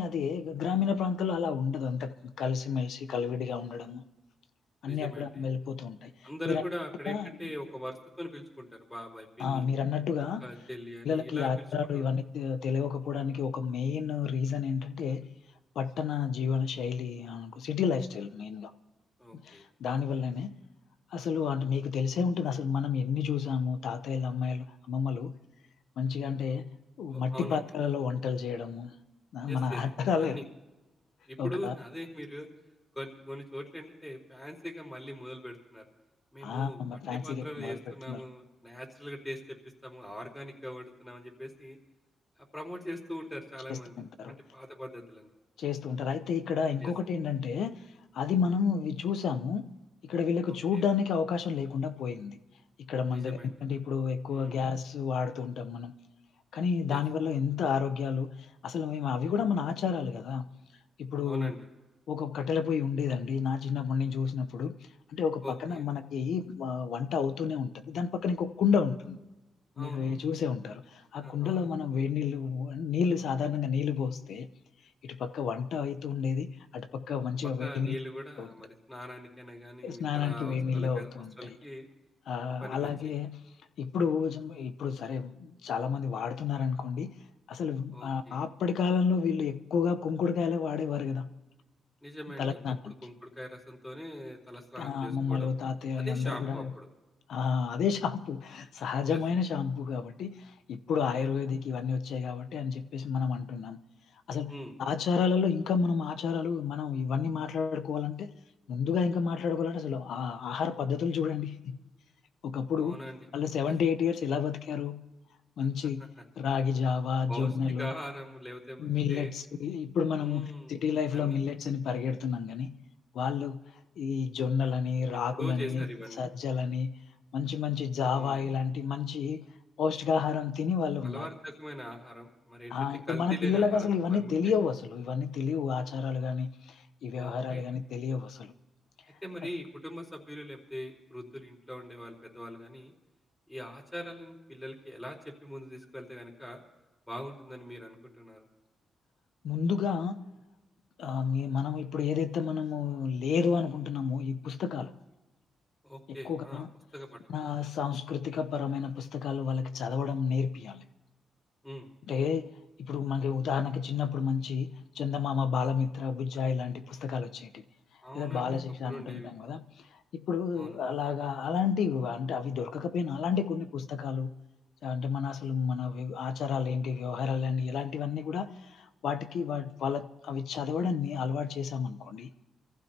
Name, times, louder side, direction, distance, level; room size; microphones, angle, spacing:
voice 1, 0.0-4.0 4.8-6.1 6.5-6.6 7.1-7.3 9.4-10.4 11.0-15.3 15.7-18.7 19.3-20.5 21.1-25.3 26.0-26.7 27.0-28.9 29.3-30.4 31.4-31.7 36.4-37.8 38.1-38.2 43.7-44.4 45.6-47.8 48.1-49.7 50.0-52.4 52.9-55.9 56.5-60.5 61.0-61.5 62.1-64.8 65.1-69.2 69.8-74.5 75.0-77.9 78.4-78.5 79.8-81.5 82.3-83.3 83.8-87.1 87.5-91.3 92.4-92.9 94.8-96.7 97.3-103.8 104.3-104.5 104.8-108.3 108.7-111.8 112.4-113.0 113.3-115.0 115.6-116.0 116.4-117.9 118.8-122.8 123.1-123.6 124.0-125.9 126.2-126.9 127.3-129.4 129.8-131.3 132.7-138.5 149.4-150.2 151.0-154.9 156.2-156.7 157.3-160.8 162.1-162.5 162.8-167.6 168.1-169.6 170.1-174.3 174.8-182.3, left 6 dB, 80° left, 0.8 m, -31 dB
voice 2, 4.8-5.5 6.2-9.7 10.4-11.7 11.9-12.0 19.2-19.6 27.1-27.6 29.5-29.8 30.1-30.4 31.3-32.5 33.0-35.9 36.3-39.6 39.8-41.8 42.4-43.9 44.2-45.3 46.8-46.9 50.5-50.8 53.1-53.6 54.3-54.7 56.9-57.0 61.2-61.6 65.4-65.8 69.8-70.2 71.2-71.6 77.6-81.9 82.6-83.1 87.9-88.4 92.0-92.6 92.8-95.5 95.9-96.9 99.1-99.2 100.9-101.3 104.5-104.7 112.8-113.2 117.3-119.3 120.2-120.8 121.1-121.4 125.1-126.2 128.1-128.5 131.0-132.7 133.1-134.5 137.1-137.7 139.2-142.9 143.5-146.6 147.1-148.4 155.8-156.6 156.9-157.2 161.6-161.9 168.0-169.3 170.5-170.8, left 1 dB, 10° left, 4.1 m, -42 dB
24.5 x 15.0 x 2.9 m
cardioid pair, 70°, 0 cm